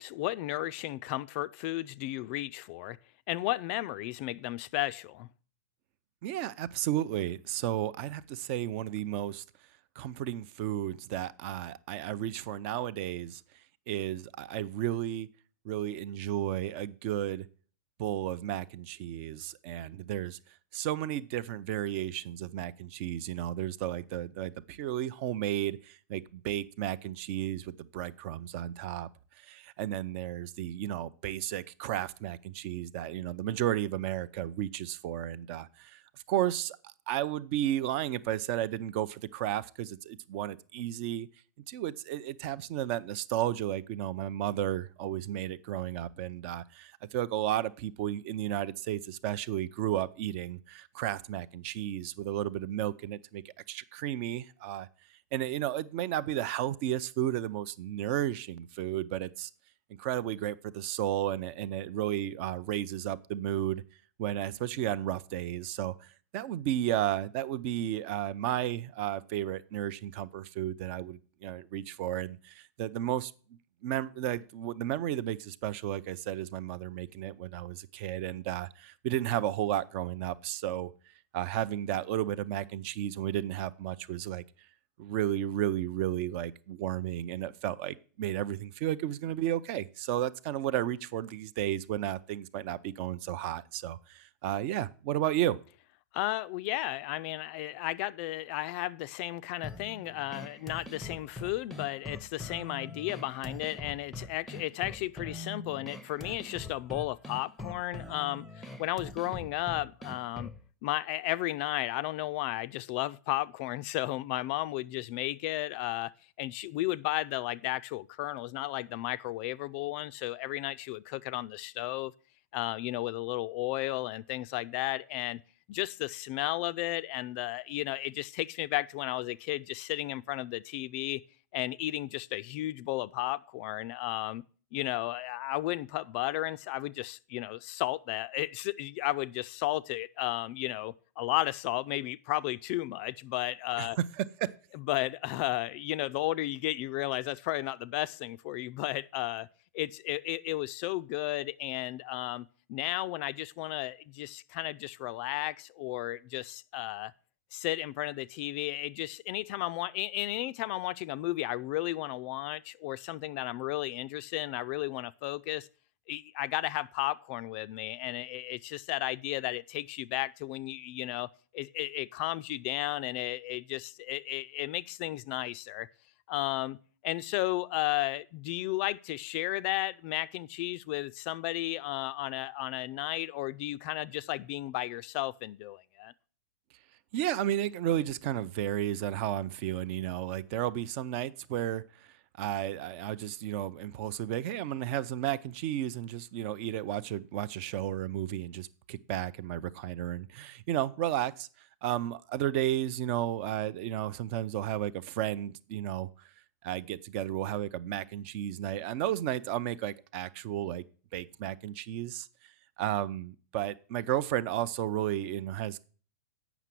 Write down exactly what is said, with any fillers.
What nourishing comfort foods do you reach for, and what memories make them special? Yeah, absolutely. So I'd have to say one of the most comforting foods that uh, I, I reach for nowadays is I, I really, really enjoy a good bowl of mac and cheese. And there's so many different variations of mac and cheese. You know, there's the like the, the like the purely homemade, like baked mac and cheese with the breadcrumbs on top. And then there's the, you know, basic Kraft mac and cheese that, you know, the majority of America reaches for. And uh of course, I would be lying if I said I didn't go for the craft because it's it's one, it's easy, and two, it's it, it taps into that nostalgia. Like you know, my mother always made it growing up, and uh, I feel like a lot of people in the United States, especially, grew up eating Kraft mac and cheese with a little bit of milk in it to make it extra creamy. Uh, and it, you know, it may not be the healthiest food or the most nourishing food, but it's incredibly great for the soul, and it, and it really uh, raises up the mood when especially on rough days. So that would be uh, that would be uh, my uh, favorite nourishing comfort food that I would you know reach for, and the the most mem- like w- the memory that makes it special, like I said, is my mother making it when I was a kid, and uh, we didn't have a whole lot growing up, so uh, having that little bit of mac and cheese when we didn't have much was like really really really like warming, and it felt like made everything feel like it was going to be okay. So that's kind of what I reach for these days when uh, things might not be going so hot. So uh, yeah, what about you? Uh, well, yeah. I mean, I, I got the, I have the same kind of thing. Uh, not the same food, but it's the same idea behind it, and it's actually, it's actually pretty simple. And it, for me, it's just a bowl of popcorn. Um, when I was growing up, um, my e- every night, I don't know why, I just loved popcorn. So my mom would just make it, uh, and she, we would buy the like the actual kernels, not like the microwavable ones. So every night she would cook it on the stove, uh, you know, with a little oil and things like that, and just the smell of it and the you know it just takes me back to when I was a kid, just sitting in front of the TV and eating just a huge bowl of popcorn. um you know i I wouldn't put butter in, I would just you know salt that it's I would just salt it, um you know a lot of salt, maybe probably too much, but uh but uh you know the older you get, you realize that's probably not the best thing for you, but uh it's it, it, it was so good. And um now when I just want to just kind of just relax or just uh sit in front of the TV, it just anytime I'm watching and anytime I'm watching a movie I really want to watch, or something that I'm really interested in, I really want to focus, e- I got to have popcorn with me. And it, it- it's just that idea that it takes you back to when you you know it, it, it calms you down, and it, it just it, it, it makes things nicer. um and so, uh, do you like to share that mac and cheese with somebody, uh, on a on a night, or do you kind of just like being by yourself and doing it? Yeah, I mean, it really just kind of varies on how I'm feeling, you know. Like there'll be some nights where I, I I'll just you know impulsively be like, hey, I'm gonna have some mac and cheese and just you know eat it, watch a watch a show or a movie, and just kick back in my recliner and you know relax. Um, other days, you know, uh, you know, sometimes I'll have like a friend, you know, uh, get together. We'll have like a mac and cheese night. On those nights, I'll make like actual like baked mac and cheese. Um, but my girlfriend also really, you know, has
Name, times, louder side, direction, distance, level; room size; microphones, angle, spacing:
voice 1, 0.0-3.0 3.3-5.3 96.1-110.5 110.8-116.1 116.4-122.1 122.5-125.4 125.7-131.2 131.5-134.4 134.7-144.0 144.7-149.5 149.7-157.1 157.5-165.7 166.1-171.3 171.5-175.9 176.3-176.8 177.0-186.1, left 17 dB, 40° left, 0.4 m, -33 dB
voice 2, 6.2-9.4 10.0-13.4 13.9-15.3 15.6-17.5 18.0-20.4 20.7-29.1 29.5-36.0 36.3-36.8 37.1-41.3 41.7-54.9 55.3-59.5 59.9-63.8 64.2-65.9 66.3-73.3 73.8-80.9 81.3-84.4 85.0-95.6 143.8-144.5 187.1-191.8 192.4-201.5 201.8-206.1 206.6-210.8 211.1-212.3 212.8-215.8, right 12 dB, 45° right, 0.5 m, -33 dB
sound 1, 99.6-110.6, left 2 dB, ahead, 0.7 m, -43 dB
8.1 x 6.0 x 7.4 m
hypercardioid pair, 135°, 10 cm